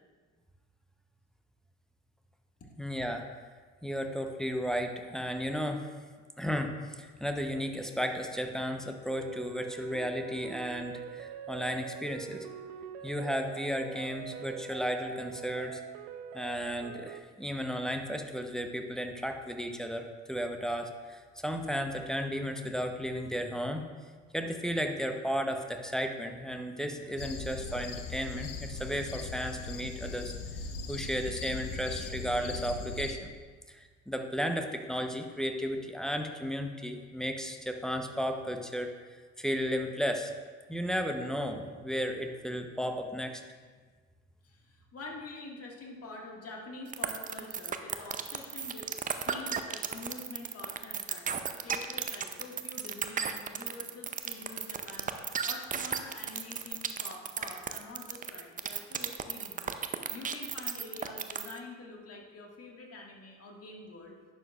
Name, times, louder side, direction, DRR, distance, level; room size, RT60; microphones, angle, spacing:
voice 1, 2.8-3.3 3.8-5.9 6.4-12.5 13.0-15.8 16.3-23.8 24.3-30.3 30.9-33.3 33.7-38.9 39.4-40.3 40.7-43.4, equal, ahead, 4 dB, 0.8 m, -34 dB
sound 1, 9.2-17.2, right 7 dB, 60° right, 0.7 m, -44 dB
sound 2, 27.2-33.1, left 4 dB, 75° left, 0.8 m, -39 dB
voice 2, 44.4-48.9 49.2-55.1 55.4-59.8 60.1-64.1, left 2 dB, 40° left, 0 dB, 1.8 m, -46 dB
sound 3, 46.9-61.6, right 7 dB, 25° right, 0.5 m, -34 dB
11.0 x 7.3 x 2.4 m, 1.5 s
hypercardioid pair, 55°, 35 cm